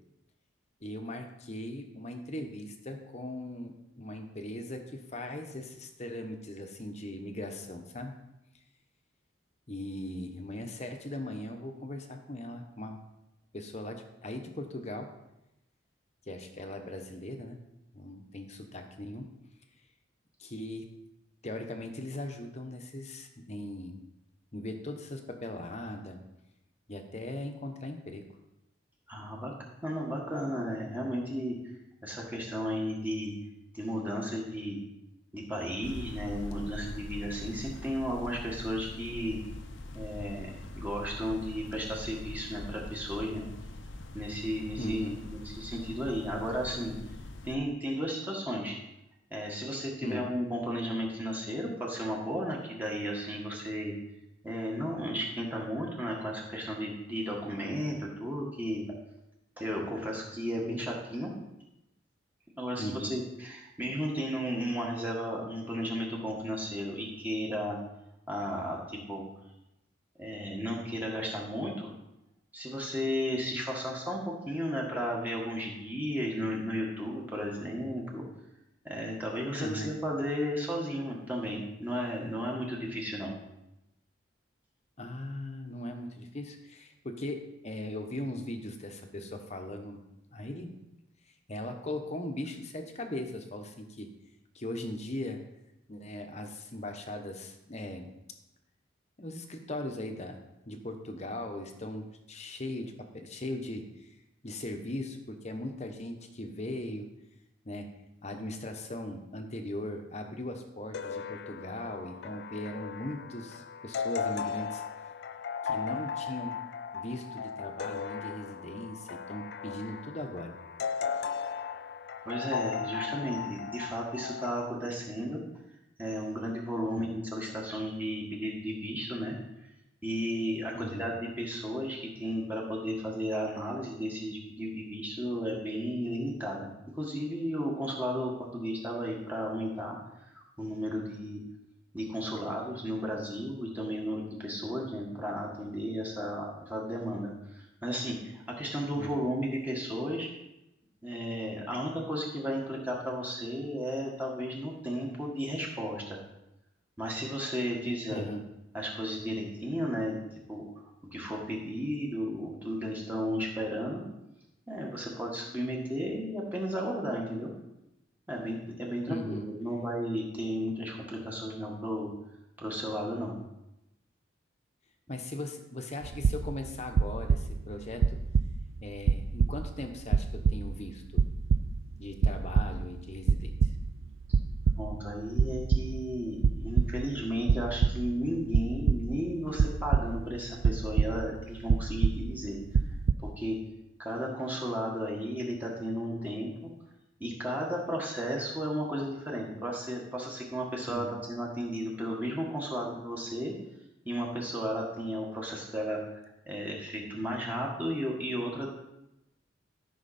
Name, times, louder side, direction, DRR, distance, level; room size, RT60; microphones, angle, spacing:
voice 1, 0.8-8.1 9.7-13.0 13.5-15.1 16.3-17.6 17.9-19.3 20.4-20.9 21.4-24.0 24.5-26.2 26.9-28.2 44.8-45.2 50.0-50.3 62.8-63.1 79.6-79.9 85.0-90.0 90.3-90.7 91.5-94.1 94.5-95.4 95.9-98.1 99.2-100.4 100.6-104.2 104.4-107.1 107.6-107.9 108.2-114.8 115.6-116.6 116.9-120.6 127.0-127.1 130.7-131.1 148.9-149.1 158.1-158.4 169.1-169.5 175.1-178.2 178.8-181.2 182.0-183.7 200.9-201.2, left 1 dB, 35° left, 5 dB, 1.0 m, -39 dB
voice 2, 29.1-29.5 29.8-31.6 32.0-33.3 33.7-34.8 35.3-39.4 39.9-43.5 44.1-46.9 47.4-48.8 49.3-53.9 54.4-58.8 59.6-61.3 62.6-67.8 68.3-69.2 70.2-71.9 72.5-78.2 78.8-83.3 122.2-125.4 126.0-129.3 130.0-136.7 136.9-140.0 140.3-141.4 141.9-150.3 151.0-156.2 157.0-158.3 158.7-160.6 161.1-164.0 164.7-167.5 168.3-172.1 172.6-173.4 184.8-192.6 193.2-193.6 194.0-196.7 197.2-203.5 204.0-206.0 206.4-208.7, equal, 10° right, -2 dB, 1.6 m, -34 dB
sound 1, 35.8-47.6, left 2 dB, 75° left, 0.8 m, -43 dB
sound 2, 110.9-124.7, left 6 dB, 55° left, 0.4 m, -36 dB
sound 3, 176.0-176.7 177.0-177.7 178.0-178.8 179.0-179.8 180.1-180.9 181.2-181.9 182.2-183.0 183.3-183.9 184.2-185.1 185.4-186.1 186.4-187.2 187.5-188.1 188.5-190.3 190.6-191.4 191.7-192.5 192.7-193.1, right 5 dB, 85° right, 0.4 m, -26 dB
13.5 x 6.0 x 4.3 m, 0.91 s
head